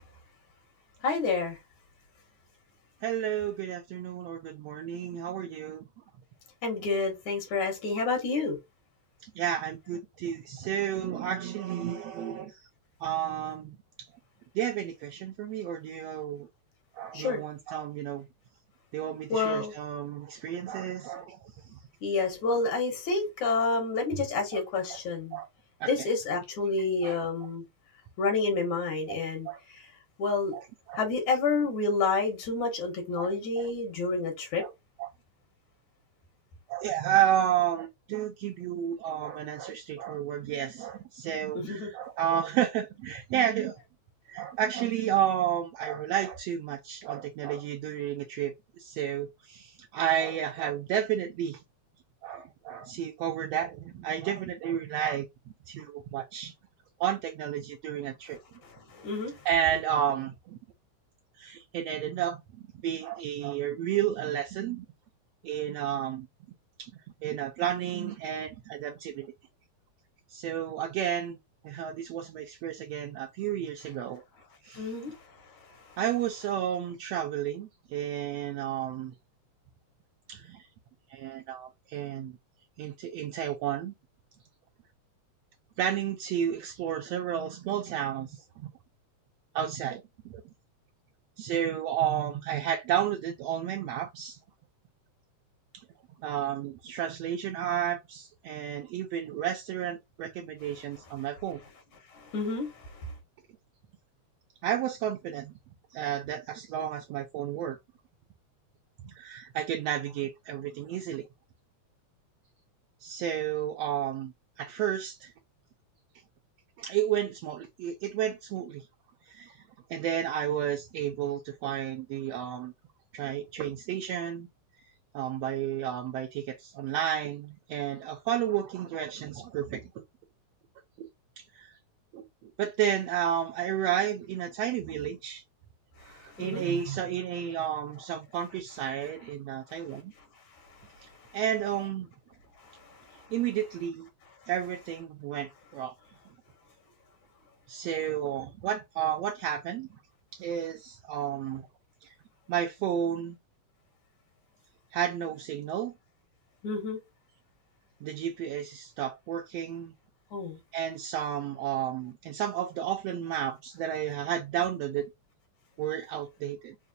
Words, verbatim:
Hi there. Hello, good afternoon or good morning. How are you? I'm good. Thanks for asking. How about you? Yeah, I'm good too. So, actually, um, do you have any question for me, or do you do you Sure. want some, you know, do you want me to share Well, some experiences? yes. Well, I think um, let me just ask you a question. This Okay. is actually um, running in my mind. And, well, have you ever relied too much on technology during a trip? Yeah. Um, to give you um an answer straightforward, yes. So, uh, yeah. the- Actually, um, I relied too much on technology during a trip. So, I have definitely to cover that. I definitely rely too much on technology during a trip, Mm-hmm. and um, it ended up being a real a lesson in um in uh, planning and adaptability. So again, uh, this was my experience again a few years ago. Mm-hmm. I was um traveling in um and um in in in Taiwan, planning to explore several small towns outside. So um, I had downloaded all my maps, um, translation apps, and even restaurant recommendations on my phone. Mm-hmm. I was confident uh, that as long as my phone worked, I could navigate everything easily. So um, at first, it went smoothly. It it went smoothly, and then I was able to find the um, tri- train station, um, buy um, buy tickets online, and uh, follow walking directions perfectly. But then um, I arrived in a tiny village in a so in a um some countryside in uh, Taiwan, and um immediately everything went wrong. So what uh what happened is um my phone had no signal, Mm-hmm. the G P S stopped working, Oh. and some um and some of the offline maps that I had downloaded were outdated.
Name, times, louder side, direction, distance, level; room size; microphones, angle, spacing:
voice 1, 1.0-1.6 6.6-8.6 17.1-17.4 19.3-19.7 22.0-25.4 25.9-27.7 28.2-29.5 30.2-30.5 30.9-34.6 41.5-41.9 58.9-59.4 74.7-75.1 102.1-102.7 136.4-136.6 156.6-157.0 160.3-160.6, left 3 dB, 75° left, 2.8 m, -29 dB
voice 2, 3.0-5.8 9.2-12.7 13.0-14.1 14.5-16.5 17.0-18.3 18.9-21.4 21.6-21.8 24.5-24.6 24.9-25.0 25.3-25.5 25.8-25.9 27.0-27.2 29.1-29.2 29.4-29.6 30.5-31.0 33.2-33.6 34.6-34.7 35.0-35.1 36.7-43.7 44.3-51.6 52.2-55.3 55.7-56.5 57.0-58.4 59.4-60.6 61.4-64.9 65.4-66.3 66.8-66.9 67.2-69.3 70.3-71.4 71.6-74.2 74.6-74.9 76.0-79.1 80.3-80.6 81.1-82.4 82.8-83.9 85.8-88.7 89.5-90.0 90.3-90.4 91.4-94.4 95.7-95.8 96.2-101.6 104.6-105.5 105.9-107.8 109.0-111.2 113.0-115.3 116.8-118.9 119.3-119.6 119.9-122.7 123.1-124.5 125.1-129.9 131.0-131.1 131.4-131.7 132.1-135.4 136.0-140.1 141.0-142.1 143.3-144.1 144.5-145.9 147.7-149.9 150.3-151.7 152.0-152.1 152.5-153.4 154.9-155.9 158.0-159.9 160.7-165.1 165.8-166.8, right 10 dB, 80° right, 1.5 m, -32 dB
5.7 x 2.1 x 2.5 m
omnidirectional pair, 3.4 m